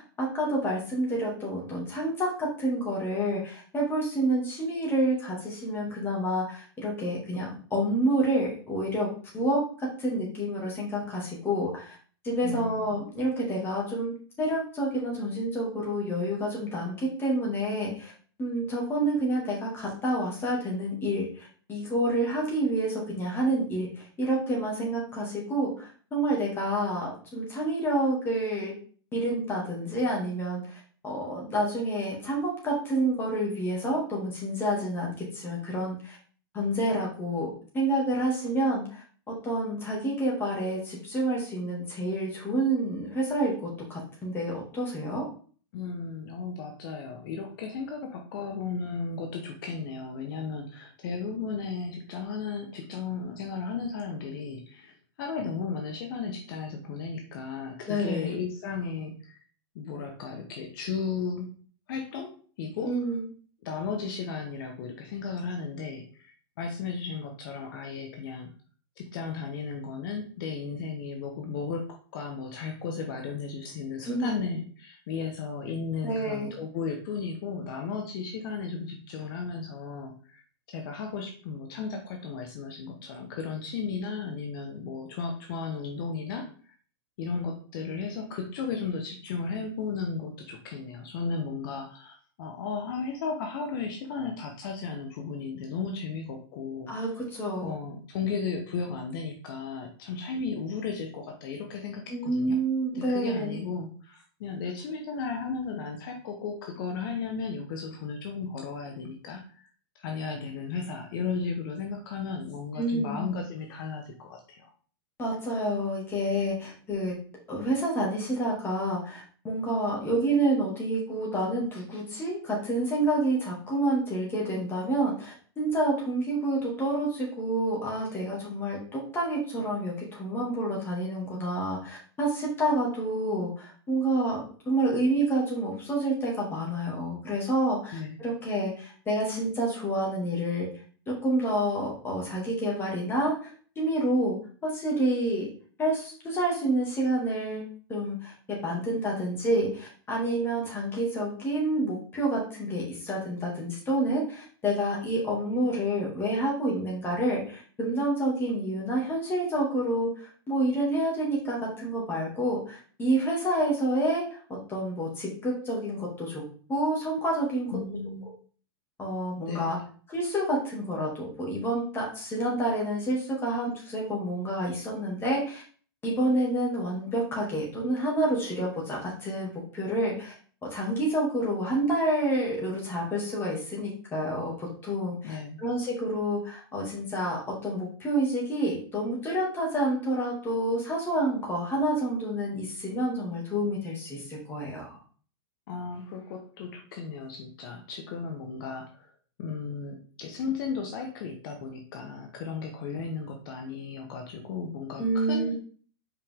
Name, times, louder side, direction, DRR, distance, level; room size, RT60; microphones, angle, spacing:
voice 1, 0.0-11.9 12.2-18.1 18.4-28.7 29.1-36.2 36.5-37.5 37.7-45.3 57.9-58.4 62.8-63.2 74.0-74.4 76.0-76.5 96.9-97.7 102.1-103.6 112.8-113.3 115.2-117.2 117.5-140.7 141.1-143.5 143.8-145.5 145.8-147.6 147.9-164.4 164.7-166.4 166.7-167.7 169.0-169.8 170.1-175.6 176.0-180.3 180.7-195.0 205.0-205.5, right 1 dB, 15° left, -3 dB, 2.6 m, -28 dB
voice 2, 12.4-13.0 45.7-59.4 59.7-61.5 61.9-63.0 63.6-68.5 69.0-80.4 80.7-86.7 87.2-96.9 97.6-102.6 102.9-109.6 109.9-114.7 137.9-138.2 167.7-168.3 169.5-169.7 185.2-185.6 195.7-199.1 199.4-205.5, left 5 dB, 55° left, 3 dB, 1.1 m, -35 dB
5.4 x 5.1 x 3.7 m, 0.43 s
hypercardioid pair, 135°, 13 cm